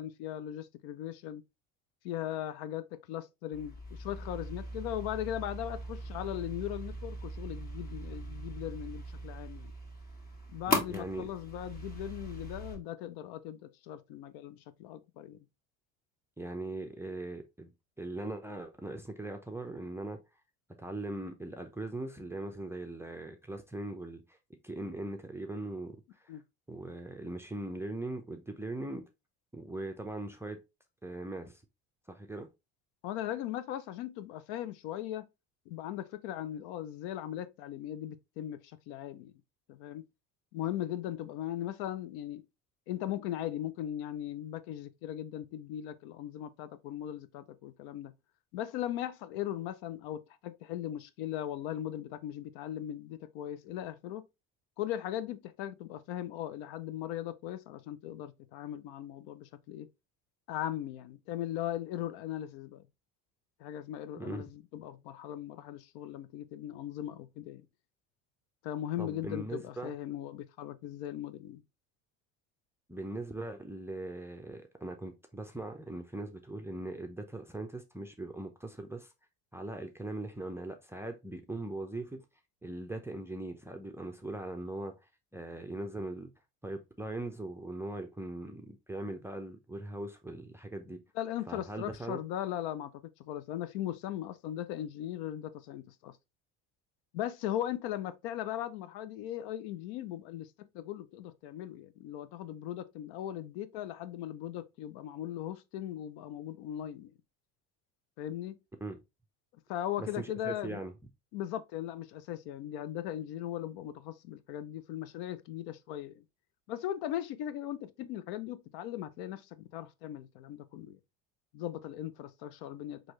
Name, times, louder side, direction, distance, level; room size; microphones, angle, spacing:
voice 1, 0.0-1.4 2.0-9.7 10.5-15.4 26.3-26.4 33.0-35.3 35.7-39.3 39.7-40.0 40.5-42.4 42.9-48.1 48.5-54.2 54.8-59.9 60.5-62.9 63.6-67.6 68.6-71.6 91.1-96.2 97.1-107.1 108.2-108.6 109.7-110.8 111.3-116.2 116.7-121.0 121.5-123.1, left 12 dB, 75° left, 0.7 m, -38 dB
sound 1, 3.5-12.8, equal, 20° left, 1.7 m, -39 dB
voice 2, 10.7-11.3 16.4-17.7 18.0-20.2 20.8-24.4 24.6-26.0 26.2-26.3 26.7-29.0 29.5-30.6 31.0-31.6 32.1-32.5 64.2-64.5 69.0-69.9 72.9-79.1 79.5-82.2 82.6-84.9 85.3-86.3 86.6-91.0 91.5-92.2 108.8-109.0 110.0-110.9, right 1 dB, 5° right, 0.6 m, -40 dB
4.4 x 3.0 x 3.1 m
supercardioid pair, 90°, 39 cm